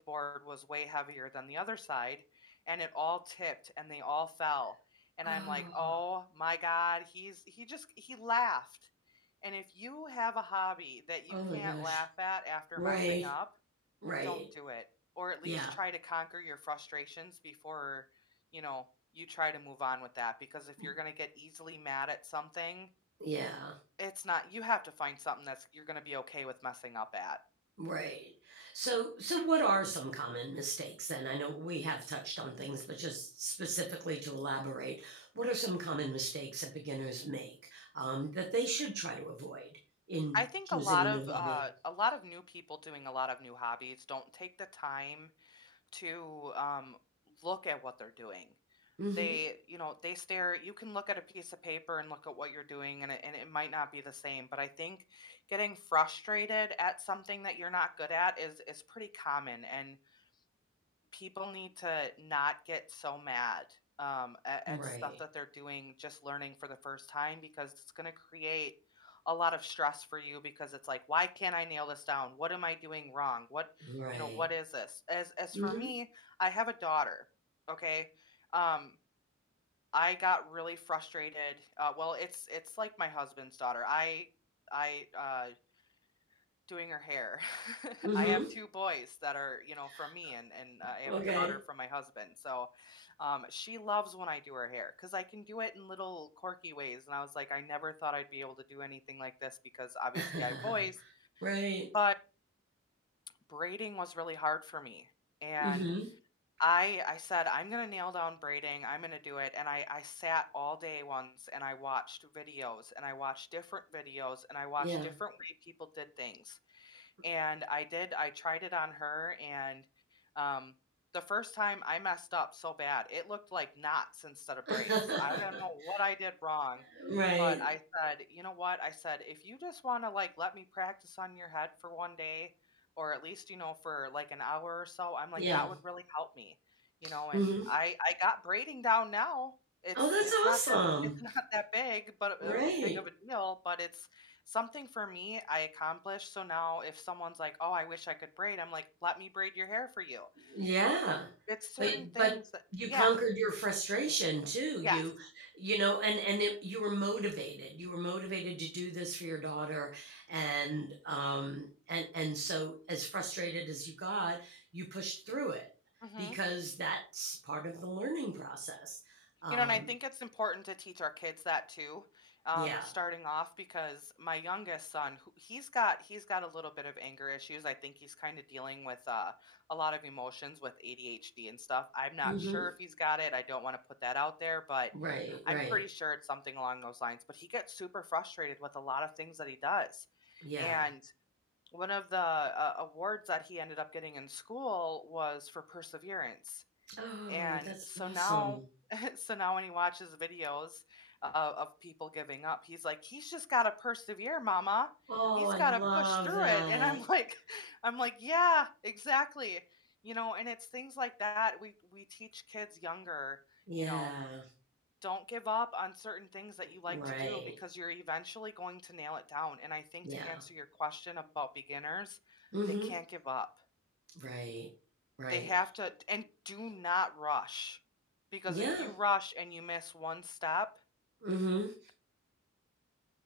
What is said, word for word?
board was way heavier than the other side, and it all tipped and they all fell. And I'm like, oh my God, he's he just he laughed. And if you have a hobby that you Oh my can't gosh. laugh at after messing Right. up, don't Right. do it. Or at least Yeah. try to conquer your frustrations before, you know, you try to move on with that. Because if you're gonna get easily mad at something, Yeah. it's not you have to find something that's you're gonna be okay with messing up at. Right. So so what are some common mistakes then? I know we have touched on things, but just specifically to elaborate, what are some common mistakes that beginners make, um, that they should try to avoid I in think a choosing lot a new of uh, hobby? a lot of new people doing a lot of new hobbies don't take the time to um, look at what they're doing. Mhm. They, you know, they stare. You can look at a piece of paper and look at what you're doing, and it, and it might not be the same. But I think getting frustrated at something that you're not good at is is pretty common, and people need to not get so mad um, at, at stuff Right. that they're doing, just learning for the first time, because it's going to create a lot of stress for you because it's like, why can't I nail this down? What am I doing wrong? What, you know, what Right. is this? As as for Mhm. me, I have a daughter. Okay. Um, I got really frustrated. Uh, well, it's it's like my husband's daughter. I I uh doing her hair. I have Mhm. two boys that are, you know, from me, and and uh, I have a daughter Okay. from my husband. So, um, she loves when I do her hair because I can do it in little quirky ways. And I was like, I never thought I'd be able to do anything like this because obviously I have boys, Right. but braiding was really hard for me. And Mhm. I I said, I'm gonna nail down braiding. I'm gonna do it. And I I sat all day once and I watched videos and I watched different videos and I watched Yeah. different way people did things. And I did I tried it on her, and, um, the first time I messed up so bad, it looked like knots instead of braids. I don't know what I did wrong, but Right. I said, "You know what?" I said, "If you just wanna, like, let me practice on your head for one day, or at least, you know, for, like, an hour or so," I'm like, "That Yeah. would really help me." You know, and Mhm. I I got braiding down now. Oh, It's it's not that's that it's awesome. not that big, but uh, big of a Right. deal, but it's something for me I accomplished. So now if someone's like, "Oh, I wish I could braid," I'm like, "Let me braid your hair for you." You know, Yeah. it's certain But but things that you yeah, conquered your frustration too. yes, You you know, and and it you were motivated. You were motivated to do this for your daughter, and, um, and and so as frustrated as you got, you pushed through it mhm. because that's part of the learning process. You know, and I Um, think it's important to teach our kids that too, um, yeah. starting off, because my youngest son, who he's got he's got a little bit of anger issues. I think he's kind of dealing with uh, a lot of emotions with A D H D and stuff. I'm not sure if Mhm. he's got it. I don't want to put that out there, but Right, I'm pretty right. sure it's something along those lines. But he gets super frustrated with a lot of things that he does. Yeah. And one of the uh, awards that he ended up getting in school was for perseverance. Oh, And that's so now awesome. so now when he watches videos of of people giving up, he's like, "He's just gotta persevere, mama. Oh, He's I gotta push love through it." And I'm that. like I'm like, "Yeah, exactly." You know, and it's things like that we we teach kids younger, you know, Yeah. don't give up on certain things that you like to do Right. because you're eventually going to nail it down. And I think to Yeah. answer your question about beginners, they Mhm. can't give up. Right. They Right. have to, and do not rush, because if you Yeah. rush and you miss one step, Mhm.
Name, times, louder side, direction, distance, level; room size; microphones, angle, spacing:
voice 1, 0.0-4.7 5.2-8.7 9.4-13.4 14.2-14.8 15.2-18.0 18.5-18.8 19.2-22.9 24.0-27.4 40.3-47.0 47.4-48.5 49.2-60.0 61.1-63.6 64.0-68.7 69.0-77.2 77.7-78.1 78.5-78.9 79.9-84.3 84.7-85.5 86.7-100.9 101.9-102.1 103.5-105.1 105.4-105.8 106.6-115.5 115.8-119.8 120.4-120.7 121.1-124.9 125.2-126.8 127.4-132.5 133.0-136.5 137.0-139.5 139.8-140.0 140.4-140.8 141.2-142.9 143.2-150.6 151.5-152.4 152.9-153.2 154.8-155.0 166.0-166.4 169.5-184.9 185.5-190.0 190.4-191.1 191.7-196.6 197.3-198.6 198.9-204.9 205.4-209.6 210.0-213.4 213.8-214.1 215.0-223.5 225.3-227.8 228.3-230.7, left 4 dB, 20° left, 0.7 m, -37 dB
voice 2, 5.2-6.0 11.3-12.0 12.8-13.3 14.0-14.4 15.4-15.7 20.8-20.9 23.2-23.8 27.8-39.7 40.1-40.4 40.7-41.6 49.0-49.4 64.7-65.2 73.9-74.4 75.5-75.9 88.0-88.5 89.8-90.1 91.0-91.5 100.1-100.8 101.4-101.9 105.6-106.1 114.8-115.1 124.7-126.0 127.0-127.6 135.4-135.7 137.0-137.7 139.9-141.3 142.4-143.0 150.5-151.3 151.8-152.4 152.7-165.7 166.2-169.8 172.6-172.9 182.2-182.6 184.9-185.8 190.4-190.8 197.0-198.6 205.1-207.0 213.7-214.5 216.9-217.5 220.0-220.4 222.5-222.9 224.2-224.7 225.2-225.5 228.5-228.9 231.2-231.9, right 3 dB, 55° right, 1.6 m, -35 dB
8.7 x 6.9 x 5.7 m
head